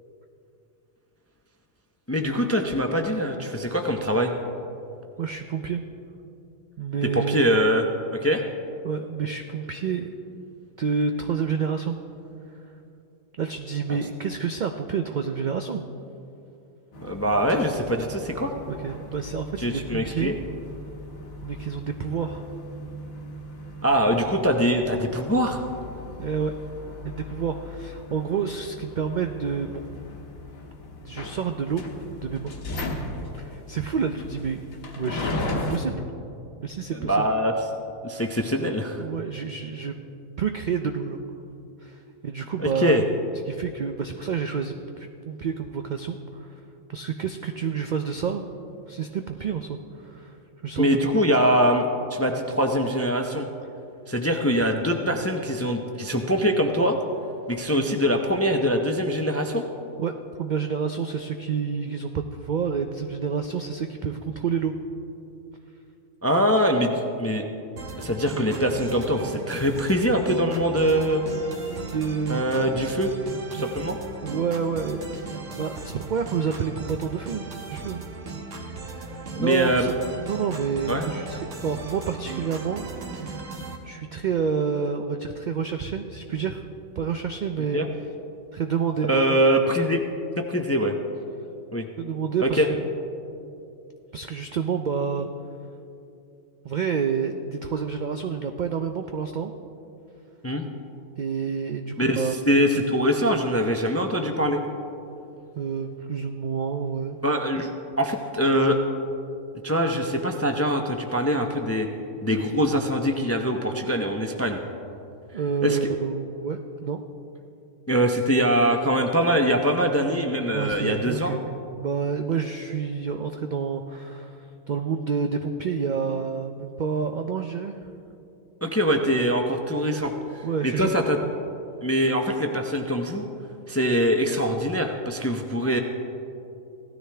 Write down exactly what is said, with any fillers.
Mais du coup, toi, tu m'as pas dit, là, tu faisais quoi comme travail? Moi, je suis pompier. T'es Mais. pompier, euh... ok? Ouais, mais je suis pompier de troisième génération. Là, tu te dis, mais qu'est-ce que c'est un pompier de troisième génération? Euh, bah ouais, je sais pas du tout, c'est quoi? Ok, bah c'est en fait, c'est Tu, des tu peux pompiers, m'expliquer? mais qui ont des pouvoirs. Ah, euh, du coup, t'as des, t'as des pouvoirs? Et ouais, il y a des pouvoirs. En gros, ce qui me permet de. Bon, je sors de l'eau de mes mains. C'est fou là, tu te dis, mais. Ouais, c'est possible. Mais si, c'est possible. Bah, c'est exceptionnel. Ouais, je, je- je peux créer de l'eau. Et du coup, bah. Ok. Ce qui fait que. Bah, c'est pour ça que j'ai choisi pompier comme vocation. Parce que qu'est-ce que tu veux que je fasse de ça? Si c'était pompier en soi. Je sors Mais de du coup, l'eau. il y a, tu m'as dit troisième génération. C'est-à-dire qu'il y a d'autres personnes qui sont, qui sont pompiers comme toi, mais qui sont aussi de la première et de la deuxième génération. Ouais, première génération, c'est ceux qui qui ont pas de pouvoir. Et deuxième génération, c'est ceux qui peuvent contrôler l'eau. Ah, mais, mais c'est-à-dire que les personnes comme toi, vous êtes très prisées un peu dans le monde euh, De. euh, du feu, tout simplement. Ouais, ouais. Bah, c'est pas pour rien qu'on nous appelle les combattants de feu. Du feu. Mais Non, euh, c'est- non, non, mais ouais. je suis très... enfin, moi particulièrement, je suis très, euh, on va dire très recherché, si je puis dire. Pas recherché, mais Ok. très demandé. Euh, prisé, très prisé, ouais. Oui. Très demandé parce Ok. que, parce que justement, bah, en vrai, des troisième génération, il n'y en a pas énormément pour l'instant. Hmm. Et, et du coup, Mais bah, c'est c'est tout récent, je n'avais jamais entendu parler. euh, plus ou moins, ouais. Bah, je- en fait, euh, tu vois, je sais pas si tu as déjà entendu parler un peu des, des gros incendies qu'il y avait au Portugal et en Espagne. Est-ce Euh, que ouais, non. euh, c'était il y a quand même pas mal, il y a pas mal d'années, même Ouais, euh, il y a c'est. deux Ok. ans. Bah, moi, je suis entré dans, dans le monde de- des pompiers il y a même pas un an, je dirais. Ok, ouais, t'es encore tout récent. Ouais, Mais je toi, sais. ça t'a. Mais en fait, les personnes comme vous, c'est extraordinaire parce que vous pourrez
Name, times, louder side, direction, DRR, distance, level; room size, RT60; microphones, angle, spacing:
voice 1, 2.1-4.3 7.0-7.9 8.1-8.4 17.0-18.5 19.6-20.3 23.8-25.6 37.0-37.5 38.0-39.0 42.6-43.0 50.8-51.9 52.1-53.5 54.1-57.0 57.5-59.6 66.2-67.4 68.0-71.2 72.3-73.1 73.5-74.0 79.4-79.9 80.9-81.1 87.7-87.9 89.0-90.0 90.4-90.9 91.7-91.9 92.4-92.7 100.4-100.6 102.0-104.6 107.2-107.7 108.0-108.8 109.6-111.9 112.2-114.6 115.6-115.8 117.9-121.3 128.6-130.1 130.6-131.2 131.8-133.2 133.7-135.8, equal, 25° left, 4 dB, 0.3 m, -23 dB
voice 2, 5.2-5.8 6.8-7.4 8.8-10.1 10.8-11.9 13.4-15.8 18.7-20.3 21.4-22.4 26.2-26.6 27.0-29.8 31.0-31.8 32.2-32.5 32.9-33.0 33.4-34.6 35.0-36.1 36.6-37.3 39.0-39.9 40.4-41.2 41.8-43.0 43.5-46.5 46.9-48.5 48.9-50.3 50.6-50.9 60.0-64.8 71.9-72.5 73.6-73.7 74.2-78.0 79.4-79.9 80.3-82.9 83.8-86.6 87.0-87.9 88.5-89.4 92.0-92.8 94.1-95.3 96.6-99.5 101.2-102.4 105.6-107.2 115.3-117.0 120.5-124.4 124.7-127.7 130.4-131.0, right 6 dB, 85° right, 6 dB, 0.4 m, -29 dB
sound 1, 16.9-35.8, left 2 dB, 80° left, 1.7 m, -37 dB
sound 2, 67.8-83.8, right 3 dB, 60° right, 1.5 m, -37 dB
17.0 x 13.0 x 3.4 m, 2.7 s
omnidirectional pair, 1.4 m